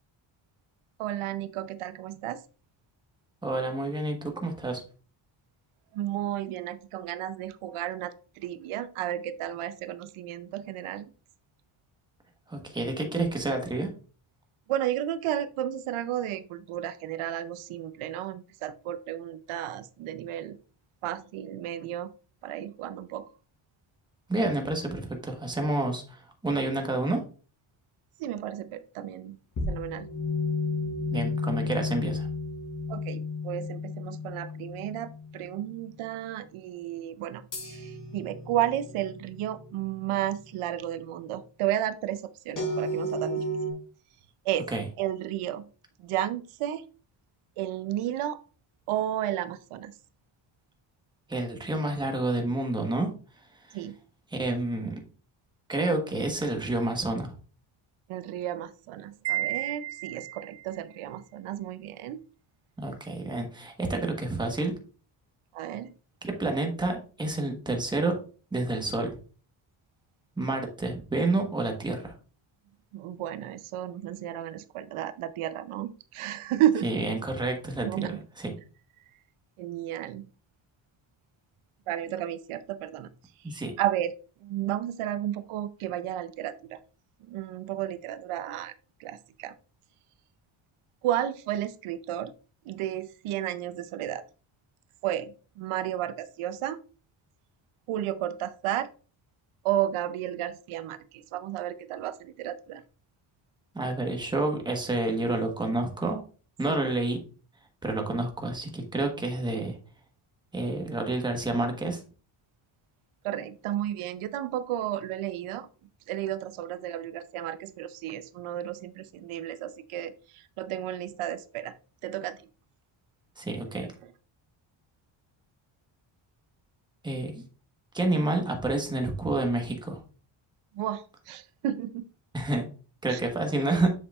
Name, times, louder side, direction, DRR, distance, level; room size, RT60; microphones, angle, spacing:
voice 1, 1.0-2.4 5.9-11.1 14.7-20.6 21.0-22.1 22.4-23.2 28.2-29.4 29.7-30.1 32.9-43.4 44.4-44.7 45.0-45.7 46.0-46.8 47.6-48.4 48.9-49.9 53.7-53.9 58.1-62.2 65.5-65.9 72.9-76.9 77.8-78.2 79.6-80.3 81.9-83.1 83.5-84.2 84.4-86.8 87.2-88.7 89.0-89.5 91.0-92.3 92.7-94.2 95.0-96.8 97.9-98.9 99.6-102.8 106.7-106.8 113.2-115.7 116.1-121.7 122.0-122.4 123.7-124.1 130.7-132.0 133.1-133.2, right 12 dB, 90° right, 14 dB, 0.7 m, -32 dB
voice 2, 3.4-4.8 12.5-13.9 24.3-27.2 31.1-32.3 44.7-44.9 51.3-53.1 53.7-53.8 54.3-55.0 55.7-57.3 62.8-64.7 66.2-68.1 68.5-69.1 70.4-72.1 76.8-78.5 83.4-83.7 103.7-106.2 106.6-107.2 107.8-109.8 110.5-112.0 123.4-123.9 127.0-127.4 127.9-130.0 132.3-132.6 133.0-133.9, right 2 dB, 10° right, 2 dB, 1.2 m, -29 dB
sound 1, 29.6-35.8 37.5-40.3 42.6-43.7, left 2 dB, 40° left, 3.6 m, -33 dB
Wind chime, 59.2-60.6, right 15 dB, 60° right, 1.2 m, -32 dB
7.5 x 6.9 x 2.4 m, 0.38 s
cardioid pair, 165°, 48 cm